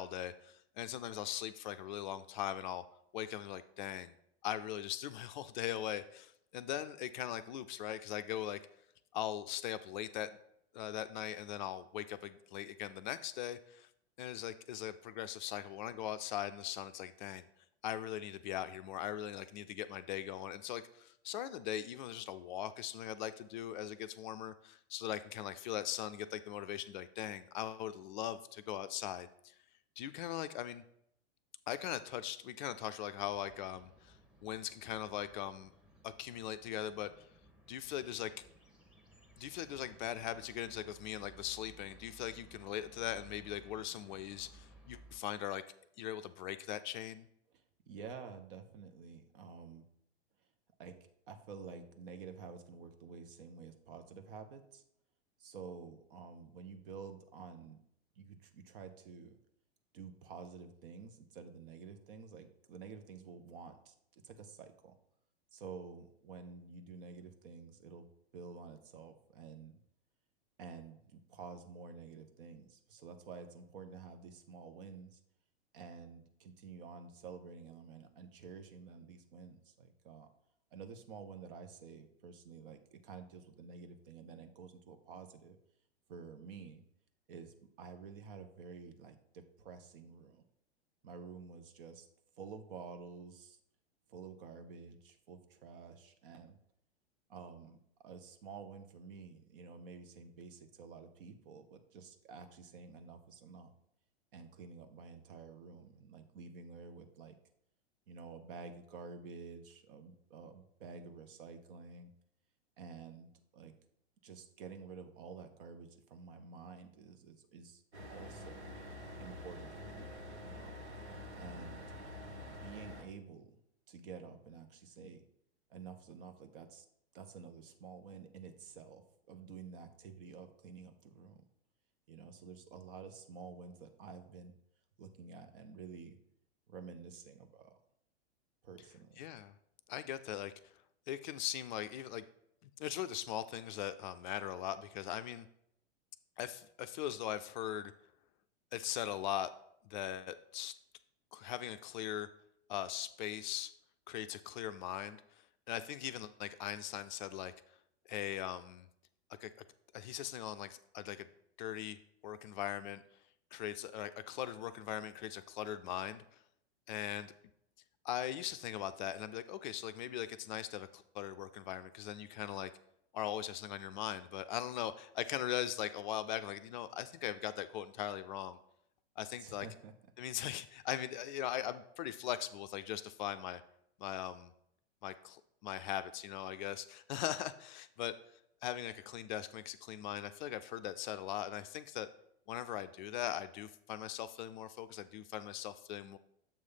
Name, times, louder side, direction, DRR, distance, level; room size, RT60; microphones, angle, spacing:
voice 1, 0.0-2.8 3.1-4.1 4.4-8.6 9.1-10.3 10.7-13.9 14.2-17.5 17.8-29.5 30.0-30.8 31.7-35.7 36.0-37.3 37.7-38.3 39.4-45.6 46.0-47.2 139.2-139.5 139.9-140.5 141.1-142.3 142.6-145.5 146.4-147.9 148.7-149.5 149.8-150.7 151.3-152.3 152.7-153.7 154.1-157.5 158.1-158.9 159.4-159.5 159.9-161.3 161.6-162.0 162.2-163.0 163.5-166.4 166.9-167.3 168.0-172.7 173.1-178.6 179.2-179.7 180.2-183.6 184.0-184.5 185.0-188.2 188.6-192.1 192.5-196.2, left 12 dB, 45° left, 12 dB, 0.4 m, -40 dB
sound 1, 33.2-45.2, right 3 dB, 5° right, 1.0 m, -60 dB
voice 2, 47.5-49.8 50.8-54.8 55.4-57.8 58.2-59.4 59.9-63.9 64.2-65.0 65.5-69.8 70.6-75.2 75.7-80.3 80.7-85.6 86.1-86.8 87.3-90.4 91.0-92.1 92.4-93.6 94.1-96.6 97.3-103.7 104.3-107.4 108.1-112.1 112.8-113.7 114.2-117.8 118.1-118.7 119.2-120.7 121.4-121.8 122.5-123.5 123.9-125.2 125.7-126.8 127.1-131.4 132.1-134.5 135.0-136.2 136.7-137.8 138.6-139.3 179.4-179.9, right 5 dB, 55° right, 8 dB, 1.0 m, -50 dB
sound 2, 117.9-123.0, left 1 dB, 85° right, 1.2 m, -47 dB
7.1 x 3.2 x 5.5 m, 0.73 s
figure-of-eight pair, 100°, 33 cm